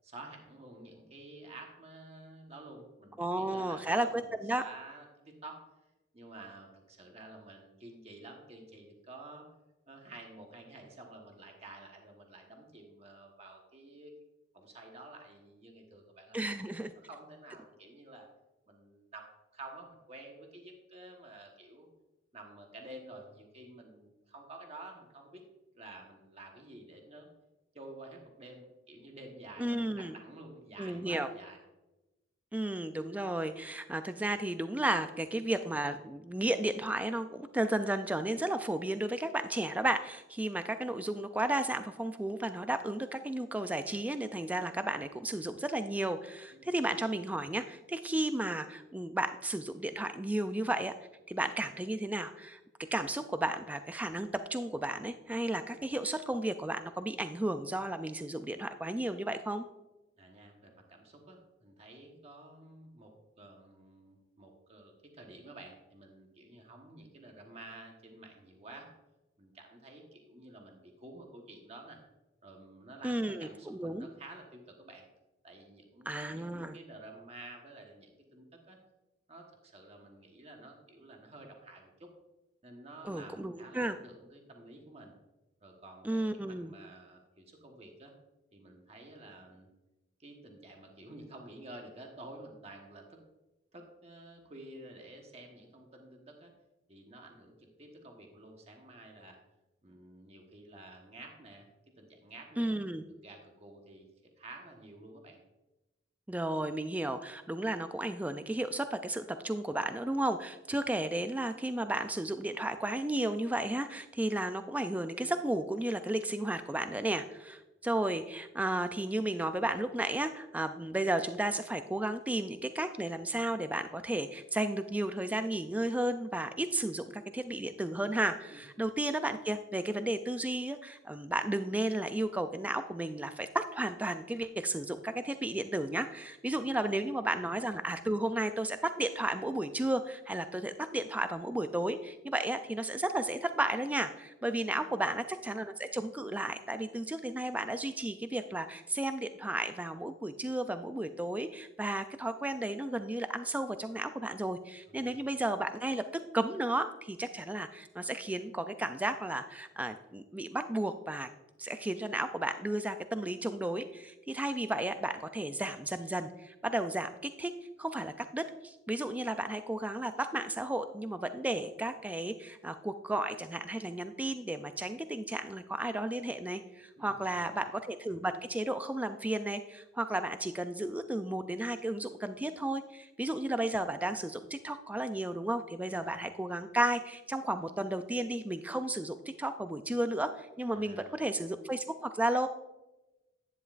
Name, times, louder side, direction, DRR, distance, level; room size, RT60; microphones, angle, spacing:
voice 1, 0.0-5.6 6.1-9.5 9.9-14.1 14.5-16.4 16.9-18.3 18.7-21.9 22.3-25.4 25.7-27.3 27.7-31.6 46.5-46.7 60.2-68.9 69.4-72.0 72.4-75.0 75.4-78.8 79.3-82.1 82.6-85.1 85.6-88.1 88.5-89.7 90.2-93.2 93.7-96.5 96.9-99.4 99.8-101.7 102.0-102.8 103.2-104.1 104.4-105.4 128.5-128.6 136.5-137.0 144.7-145.0 154.9-155.1 177.0-177.6 185.9-186.2 190.7-191.2, right 2 dB, 35° right, 2 dB, 1.2 m, -51 dB
voice 2, 3.2-4.1 4.4-4.6 16.3-16.9 29.6-30.1 30.8-31.3 32.5-50.9 51.3-52.6 52.9-59.6 73.0-74.1 76.1-76.8 83.0-83.9 86.0-86.7 102.6-103.0 106.3-161.3 161.6-167.5 167.8-192.5, right 1 dB, 10° right, 9 dB, 0.3 m, -33 dB
11.0 x 9.5 x 2.5 m, 1.0 s
head